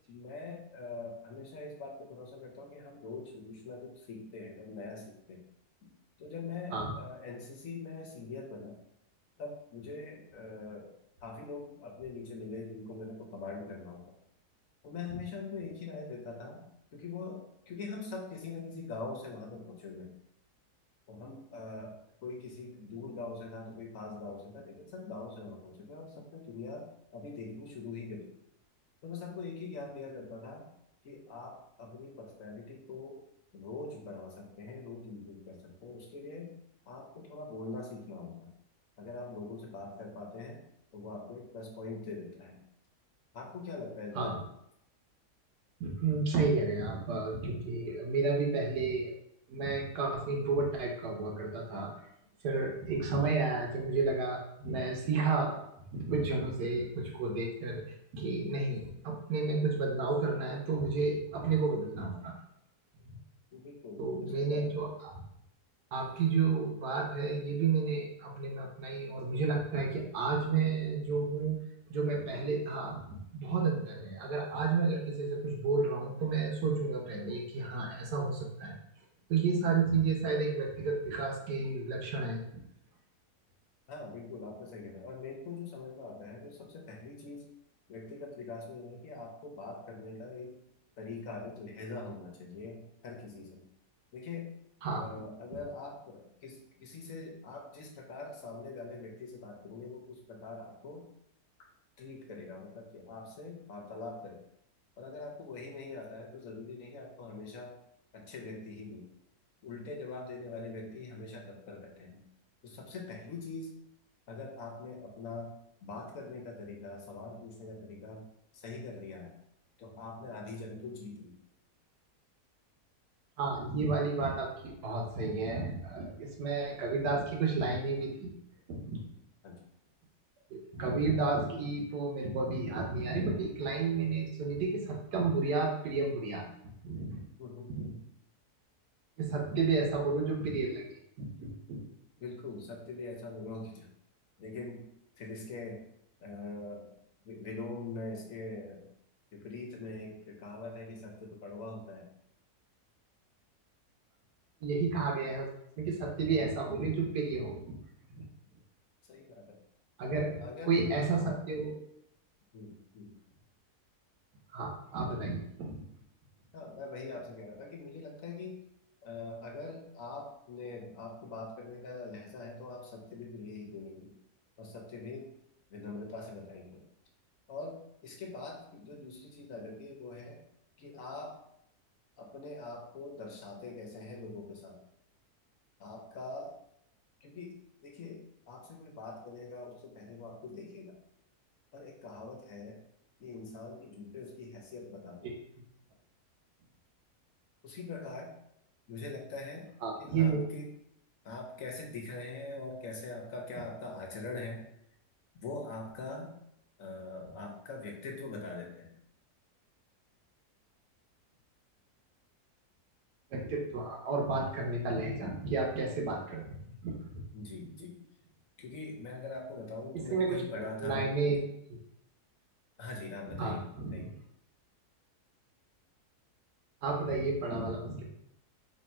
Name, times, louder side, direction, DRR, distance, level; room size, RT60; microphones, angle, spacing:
voice 1, 0.1-5.4 5.8-5.9 6.2-8.8 9.4-10.9 11.2-14.1 14.8-20.1 21.1-28.3 29.0-30.7 31.0-33.2 33.5-36.5 36.9-38.5 39.0-40.6 40.9-42.6 43.3-44.5 63.5-64.8 83.9-87.5 87.9-90.6 91.0-93.7 94.1-94.5 95.0-101.1 102.0-104.4 105.0-107.8 108.1-109.1 109.6-112.2 112.6-113.8 114.3-118.3 118.5-119.3 119.8-121.3 129.4-129.6 137.4-138.1 142.2-143.9 144.4-144.9 145.2-145.9 146.2-146.9 147.2-148.9 149.3-152.1 159.1-159.6 160.1-160.8 161.1-161.4 162.5-163.2 166.5-168.6 169.0-174.1 174.6-175.3 175.7-176.8 177.5-180.4 180.8-181.4 182.2-184.8 185.8-186.6 187.2-191.0 191.7-192.8 193.2-195.3 197.6-198.4 198.9-199.7 200.0-200.7 201.2-204.6 205.3-206.4 206.8-208.9 217.3-218.0 218.6-221.1 222.8-224.1, left 3 dB, 60° left, 2 dB, 1.1 m, -43 dB
voice 2, 45.8-49.1 49.5-51.9 52.4-55.6 55.9-57.8 58.1-62.3 64.0-65.2 65.9-71.6 71.9-78.7 79.3-82.6 94.8-95.1 123.4-128.3 128.7-129.0 130.5-137.2 137.7-137.9 139.2-140.8 141.2-141.8 154.6-155.5 155.8-157.8 158.1-158.3 160.0-160.3 160.6-161.7 164.5-165.8 195.2-195.3 199.8-200.4 213.3-216.6 216.8-217.2 217.6-217.7 220.1-220.4 220.8-221.4 221.7-221.8 223.3-224.1 226.8-228.0, right 4 dB, 90° right, 0 dB, 1.4 m, -32 dB
3.3 x 2.7 x 4.3 m, 0.76 s
omnidirectional pair, 1.7 m